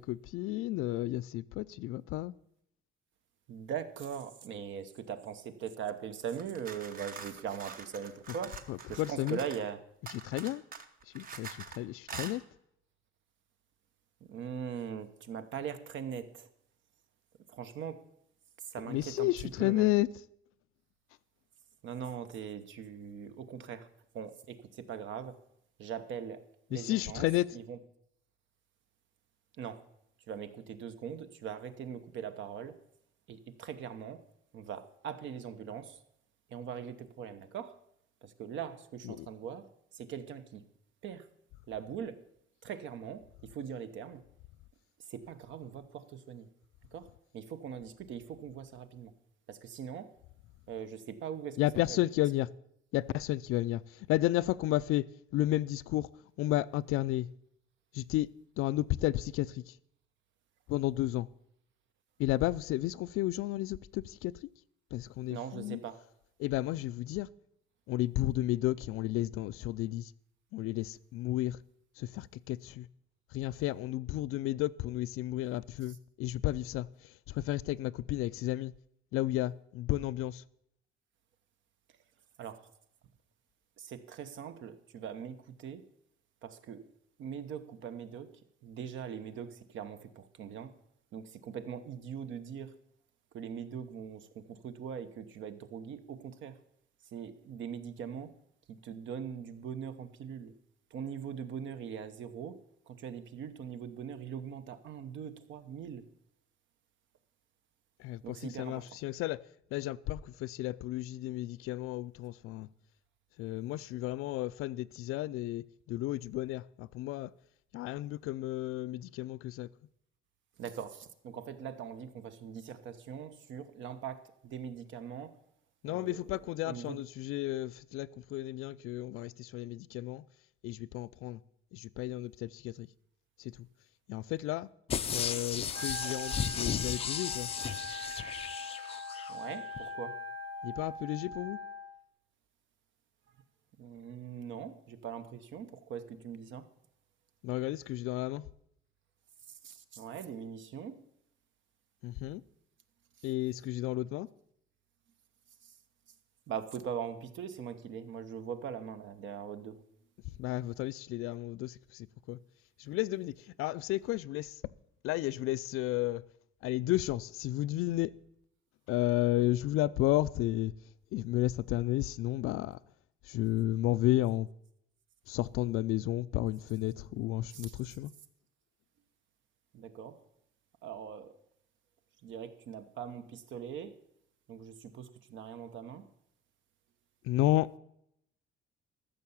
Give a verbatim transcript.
copine, il euh, y a ses potes, tu les vois pas. D'accord, mais est-ce que tu as pensé peut-être à appeler le SAMU? euh, bah, Je vais clairement appeler le SAMU pour toi. Pourquoi, Parce que pourquoi je le pense que SAMU? là, il y a... Je suis très bien. Je suis très, je suis très, je suis très net. Hmm, tu m'as pas l'air très net. Franchement, ça Mais m'inquiète un si, je suis petit très peu même. net. Non, non, t'es, tu... au contraire. Bon, écoute, c'est pas grave. J'appelle Mais les si, je suis très urgences. net. Ils vont... Non, tu vas m'écouter deux secondes. Tu vas arrêter de me couper la parole. Et, et très clairement, on va appeler les ambulances et on va régler tes problèmes, d'accord? Parce que là, ce que je suis en Mais train de voir, c'est quelqu'un qui perd la boule. Très clairement, il faut dire les termes. C'est pas grave, on va pouvoir te soigner, d'accord? Mais il faut qu'on en discute et il faut qu'on voit ça rapidement. Parce que sinon, euh, je sais pas où est-ce il y que a ça peut personne aller. qui va venir. Il y a personne qui va venir. La dernière fois qu'on m'a fait le même discours, on m'a interné. J'étais dans un hôpital psychiatrique pendant deux ans. Et là-bas, vous savez ce qu'on fait aux gens dans les hôpitaux psychiatriques? Parce qu'on est Non, je sais fous. pas. Et ben moi, je vais vous dire, on les bourre de médoc et on les laisse dans- sur des lits. On les laisse mourir, se faire caca dessus. Rien faire. On nous bourre de médoc pour nous laisser mourir à feu. Et je veux pas vivre ça. Je préfère rester avec ma copine, avec ses amis. Là où il y a une bonne ambiance. Alors, c'est très simple, tu vas m'écouter parce que médoc ou pas médoc, déjà les médocs c'est clairement fait pour ton bien. Donc c'est complètement idiot de dire que les médocs vont, seront contre toi et que tu vas être drogué. Au contraire, c'est des médicaments qui te donnent du bonheur en pilule. Ton niveau de bonheur il est à zéro. Quand tu as des pilules, ton niveau de bonheur il augmente à un, deux, trois, mille. Euh, Vous Donc c'est pensez que ça hyper marche important. aussi bien que ça? Là, là, j'ai peur que vous fassiez l'apologie des médicaments à outrance. Enfin, euh, moi, je suis vraiment euh, fan des tisanes et de l'eau et du bon air. Alors, pour moi, il n'y a rien de mieux comme euh, médicament que ça, quoi. D'accord. Donc en fait là, tu as envie qu'on fasse une dissertation sur l'impact des médicaments Non, mais il faut pas qu'on euh, au dérape sur un niveau. autre sujet. euh, faites- Là, comprenez bien qu'on va rester sur les médicaments et je vais pas en prendre. Et je vais pas aller en hôpital psychiatrique. C'est tout. Et en fait, là, euh, ce que j'ai envie, c'est vous avez posé ou pas? Ouais, pourquoi? Il est pas un peu léger pour vous? Hmm, Non, j'ai pas l'impression. Pourquoi est-ce que tu me dis ça? Bah, regardez ce que j'ai dans la main. Ouais, des munitions. Mhm. Et ce que j'ai dans l'autre main? Bah, vous pouvez pas voir mon pistolet, c'est moi qui l'ai. Moi, je vois pas la main là, derrière votre dos. Bah, votre avis, si je l'ai derrière mon dos, c'est c'est pourquoi. Je vous laisse deviner. Alors, vous savez quoi? Je vous laisse. Là, il y a- je vous laisse. euh, Allez, deux chances. Si vous devinez, euh, j'ouvre la porte et... et je me laisse interner. Sinon, bah, je m'en vais en sortant de ma maison par une fenêtre ou un ch- autre chemin. D'accord. Alors, euh, je dirais que tu n'as pas mon pistolet, donc je suppose que tu n'as rien dans ta main. Non,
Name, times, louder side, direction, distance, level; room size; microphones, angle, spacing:
voice 1, 0.0-2.3 8.7-9.4 10.1-10.6 11.1-12.4 18.9-20.1 26.7-27.5 39.0-39.3 51.6-52.5 52.9-53.8 54.1-56.1 56.4-57.3 57.9-58.3 58.6-59.6 60.7-61.3 62.2-64.3 64.9-65.8 66.4-67.3 67.9-70.1 70.5-71.6 72.0-72.9 73.3-76.9 77.3-78.7 79.1-80.4 108.0-109.4 109.7-112.7 113.4-117.3 117.7-119.7 125.8-130.2 130.6-131.4 131.7-132.9 133.4-133.5 134.1-134.7 135.1-137.5 140.6-141.6 147.4-148.5 152.0-152.4 153.2-154.3 160.4-162.4 162.8-163.3 163.6-164.5 165.0-166.2 166.6-168.1 168.9-170.7 171.1-172.8 173.3-174.5 175.3-178.1 187.2-187.7, left 16 dB, 85° left, 0.5 m, -32 dB
voice 2, 3.5-8.5 8.9-9.8 14.3-16.5 17.5-18.0 18.7-19.9 21.8-23.9 24.1-25.3 25.8-26.4 26.7-27.3 27.5-27.8 29.6-29.8 30.3-32.8 33.3-34.2 34.5-36.0 36.5-37.8 38.2-39.7 39.9-40.6 41.0-41.3 41.7-42.2 42.6-44.2 45.1-46.5 46.9-49.1 49.5-50.1 50.7-51.6 51.9-52.0 65.3-66.0 82.4-82.7 83.8-85.8 86.4-86.8 87.2-90.7 91.1-92.8 93.3-96.6 97.1-98.3 98.7-100.5 100.9-102.6 102.9-106.1 108.2-108.9 120.6-125.3 125.9-127.0 139.3-140.2 143.8-146.7 149.6-151.0 156.5-159.8 177.5-177.7 179.7-180.2 180.8-181.3 182.2-184.0 184.5-186.0, right 8 dB, 65° right, 1.0 m, -41 dB
sound 1, 6.4-9.7 10.1-11.8 12.1-12.4, right 6 dB, 40° right, 1.1 m, -45 dB
sound 2, 134.9-139.3 139.8-139.9, left 8 dB, 30° left, 0.4 m, -35 dB
Wind instrument woodwind instrument, 135.7-141.9, left 1 dB, 80° right, 2.7 m, -42 dB
14.0 x 6.8 x 7.1 m
cardioid pair, 160°, 21 cm